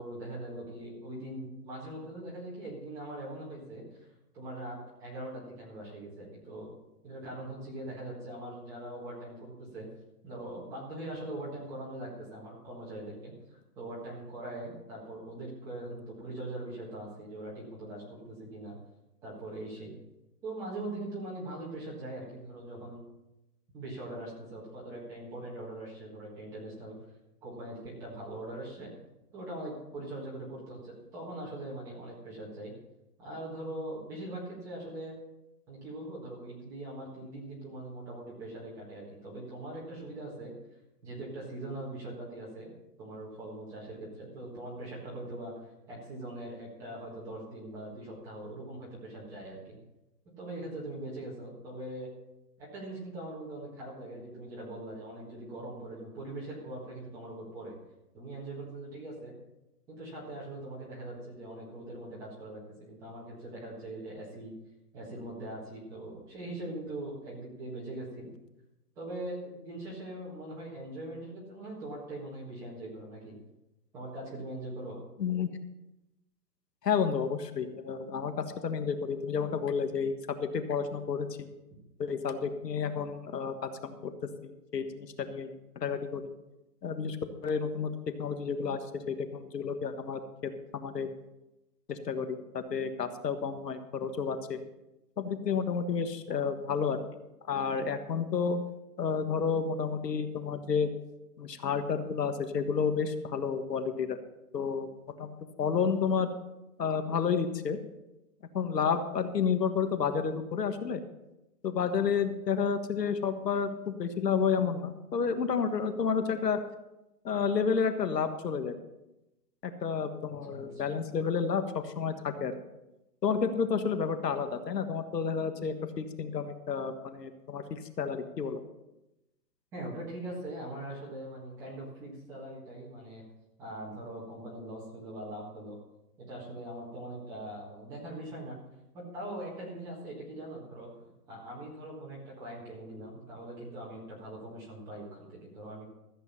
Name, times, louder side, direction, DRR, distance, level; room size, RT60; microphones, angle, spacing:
voice 1, 0.0-3.8 4.3-6.7 7.0-9.9 10.2-18.8 19.2-19.9 20.4-23.0 23.7-26.9 27.4-28.9 29.3-32.7 33.2-35.1 35.7-40.5 41.0-42.7 43.0-45.5 45.9-49.8 50.4-52.1 52.6-57.7 58.1-59.3 59.9-64.5 64.9-68.3 68.9-73.4 73.9-75.0 120.5-120.6 129.7-133.2 133.6-135.8 136.2-138.6 138.9-140.9 141.3-145.9, right 1 dB, 5° right, -6 dB, 1.6 m, -41 dB
voice 2, 76.8-81.5 82.0-86.3 86.8-87.2 87.4-87.9 88.2-91.1 91.9-94.6 95.2-97.0 97.5-98.6 99.0-100.9 101.4-104.2 104.5-104.9 105.2-106.3 106.8-107.8 108.5-111.0 111.6-116.6 117.2-118.8 119.6-122.5 123.2-128.6, left 6 dB, 80° left, 8 dB, 1.6 m, -31 dB
14.0 x 8.1 x 5.5 m, 0.94 s
hypercardioid pair, 175°, 48 cm